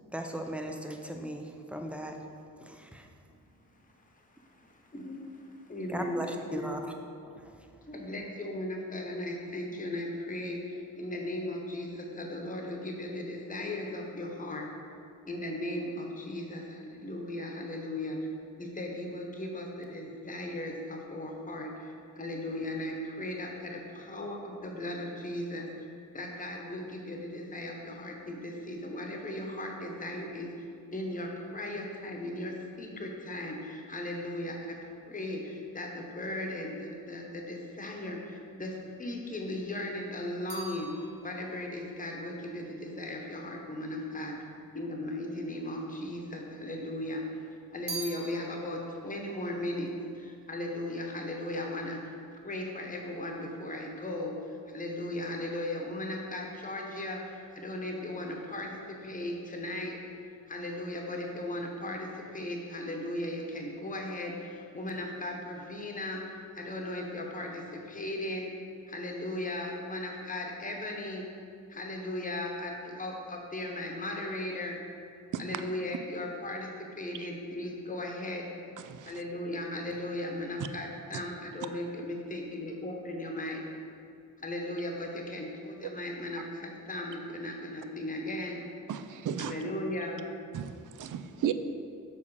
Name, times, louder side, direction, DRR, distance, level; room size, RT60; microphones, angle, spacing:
voice 1, 0.1-2.2 2.7-3.1 5.9-6.9 7.2-7.5, right 1 dB, 5° right, 3 dB, 0.5 m, -38 dB
voice 2, 4.3-6.7 7.8-14.7 15.3-18.2 18.6-25.7 26.1-30.5 30.9-34.8 35.1-44.4 44.7-47.2 47.7-49.9 50.1-52.1 52.4-54.3 54.7-60.0 60.5-66.2 66.5-68.5 68.9-71.2 71.7-74.8 75.4-78.5 79.0-83.6 84.4-88.6 89.4-90.3, left 1 dB, 25° left, 1 dB, 1.0 m, -37 dB
sound 1, 39.5-43.9 44.7-45.5 45.8-46.9 47.3-50.8 51.1-51.6, right 4 dB, 85° right, 1.6 m, -46 dB
voice 3, 78.8-79.1 81.1-81.2 88.9-89.6 90.5-91.5, right 9 dB, 65° right, 10 dB, 0.5 m, -34 dB
7.4 x 5.4 x 4.8 m, 2.4 s
wide cardioid pair, 145°, 33 cm